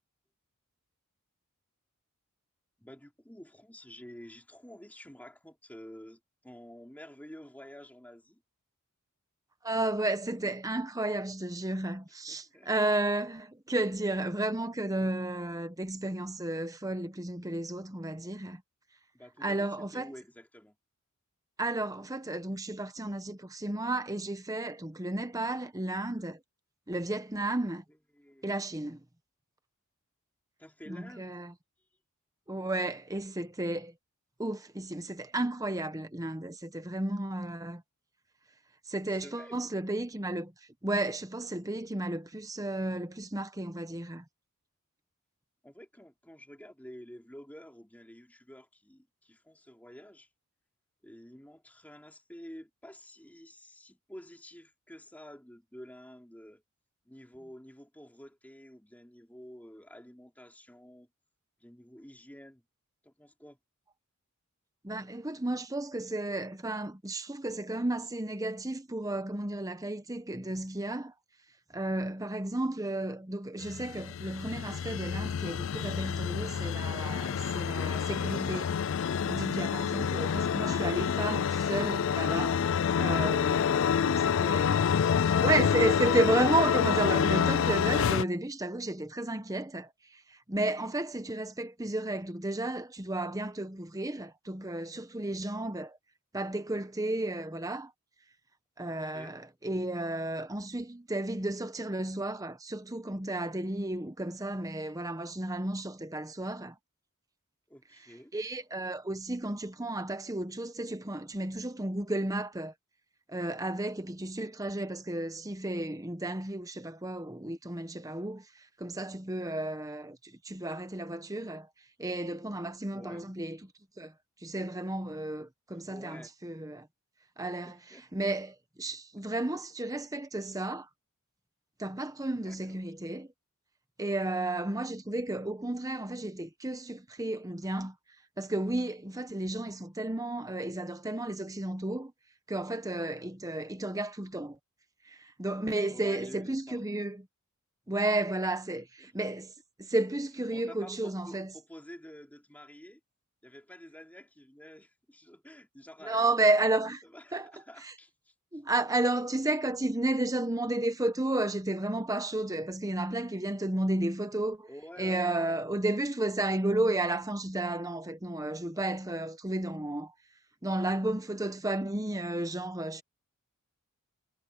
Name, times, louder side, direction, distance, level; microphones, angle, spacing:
voice 1, 2.8-8.4 12.3-12.7 19.1-20.8 28.2-28.5 30.6-31.4 39.1-39.6 45.6-50.3 51.0-56.6 57.1-61.1 61.6-62.6 63.0-63.6 98.9-99.4 107.7-108.3 122.9-123.2 125.8-126.3 127.4-128.0 132.3-132.8 145.9-146.8 148.7-149.1 150.5-153.0 153.4-156.3 157.1-158.3 164.7-165.6, equal, 5° left, 3.8 m, -50 dB
voice 2, 9.6-18.6 19.4-20.1 21.6-26.4 26.9-27.8 28.4-29.0 30.9-31.5 32.5-33.9 34.4-37.8 38.9-40.5 40.8-44.2 64.8-71.1 71.7-78.7 79.0-82.6 83.0-83.7 84.0-84.8 85.2-96.0 96.3-97.9 98.8-106.7 108.3-112.7 113.3-121.7 122.0-123.7 124.0-124.1 124.4-126.9 127.4-127.7 128.1-130.9 131.8-133.3 134.0-137.9 138.4-142.1 142.5-144.6 145.0-147.3 147.9-149.5 149.8-151.5 156.0-157.0 157.3-157.5 157.8-157.9 158.5-164.7 165.0-170.1 170.6-173.0, right 2 dB, 15° right, 1.0 m, -32 dB
sound 1, 73.6-88.2, left 7 dB, 60° left, 0.4 m, -28 dB
head